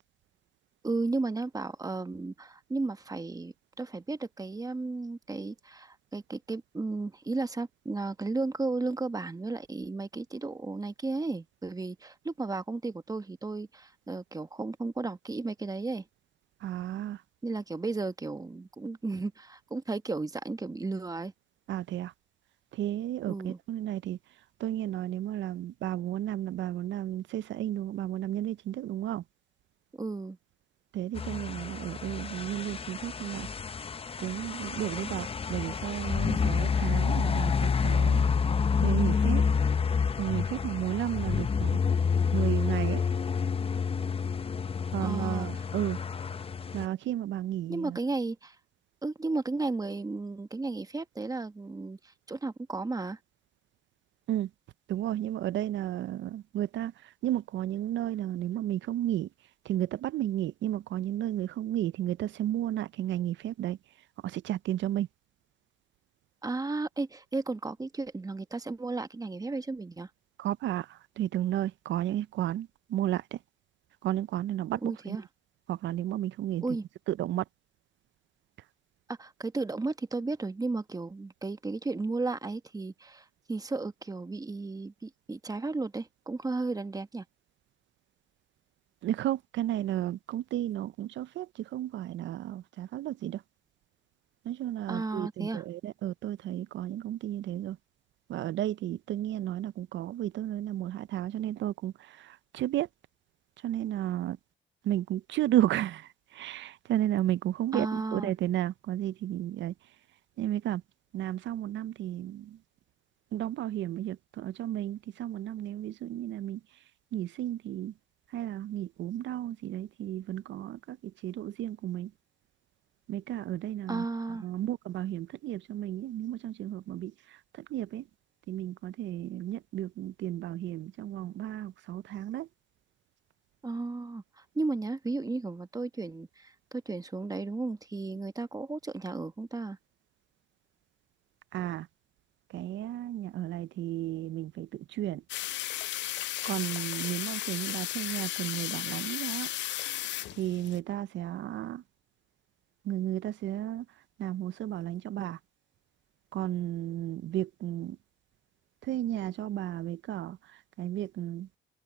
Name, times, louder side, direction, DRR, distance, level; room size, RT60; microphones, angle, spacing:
voice 1, 0.8-16.0 17.4-21.3 23.3-23.6 29.9-30.4 45.0-45.7 47.7-48.6 49.0-53.2 66.4-70.1 74.8-75.2 76.6-76.8 79.1-87.2 94.9-95.6 107.7-108.3 123.9-124.5 133.6-139.8, right 3 dB, 20° right, 1.1 m, -34 dB
voice 2, 16.6-17.2 21.7-22.1 22.8-24.2 24.6-29.2 30.9-33.5 34.2-38.2 38.8-39.5 40.2-41.8 42.3-43.0 44.9-46.0 46.7-48.0 54.3-54.5 54.9-56.9 57.2-59.3 59.7-63.8 64.2-65.1 70.4-70.9 71.2-73.4 74.0-75.2 75.7-76.6 77.1-77.4 89.0-91.5 91.7-93.4 94.5-97.8 98.3-101.9 102.5-102.9 103.6-104.4 104.9-106.1 106.3-109.7 110.4-110.8 111.1-112.6 113.3-116.6 117.1-117.9 118.3-121.0 121.2-122.1 123.1-124.0 124.4-127.1 127.7-128.0 128.5-132.5 141.5-141.9 142.5-145.2 146.5-149.5 150.4-151.8 152.9-153.8 154.2-155.4 156.3-158.0 158.9-160.4 160.8-161.5, right 12 dB, 70° right, 0.5 m, -33 dB
sound 1, 31.2-46.9, left 6 dB, 30° left, 0.7 m, -28 dB
sound 2, 145.3-150.8, left 14 dB, 65° left, 0.4 m, -35 dB
open air
cardioid pair, 90°, 20 cm